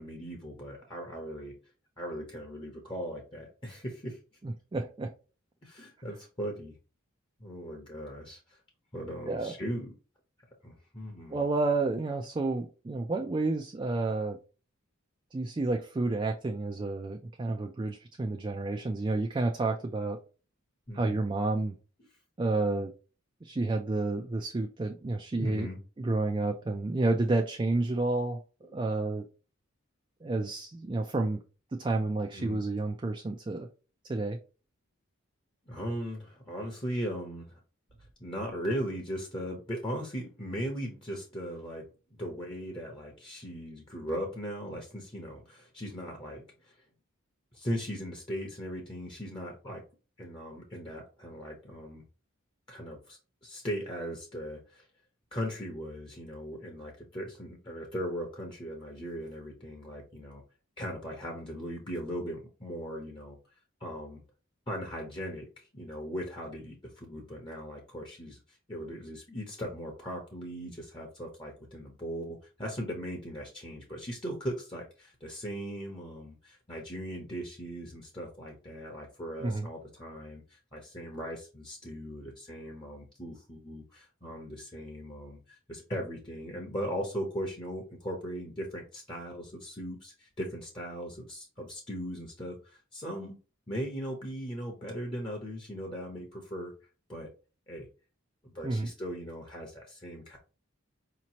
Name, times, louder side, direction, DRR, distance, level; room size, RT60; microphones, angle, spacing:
voice 1, 0.0-1.6 2.0-4.2 5.6-6.8 7.4-8.6 8.9-9.9 10.6-11.5 20.9-21.2 25.4-25.8 28.6-28.7 32.3-32.6 35.7-37.6 38.2-46.8 47.5-49.8 50.2-52.0 52.7-54.9 55.3-60.4 60.8-63.4 63.8-64.2 64.7-93.3 93.7-96.7 97.1-97.3 97.7-97.9 98.4-100.4, equal, 25° left, 0 dB, 0.8 m, -38 dB
voice 2, 4.4-5.1 9.3-9.5 11.3-14.4 15.3-20.2 20.9-21.8 22.4-22.9 23.4-25.7 26.0-28.4 28.7-29.2 30.2-31.4 31.8-33.7 34.1-34.4 79.4-79.7 98.6-98.9, right 2 dB, 25° right, 3 dB, 0.3 m, -30 dB
5.0 x 2.9 x 2.8 m, 0.34 s
head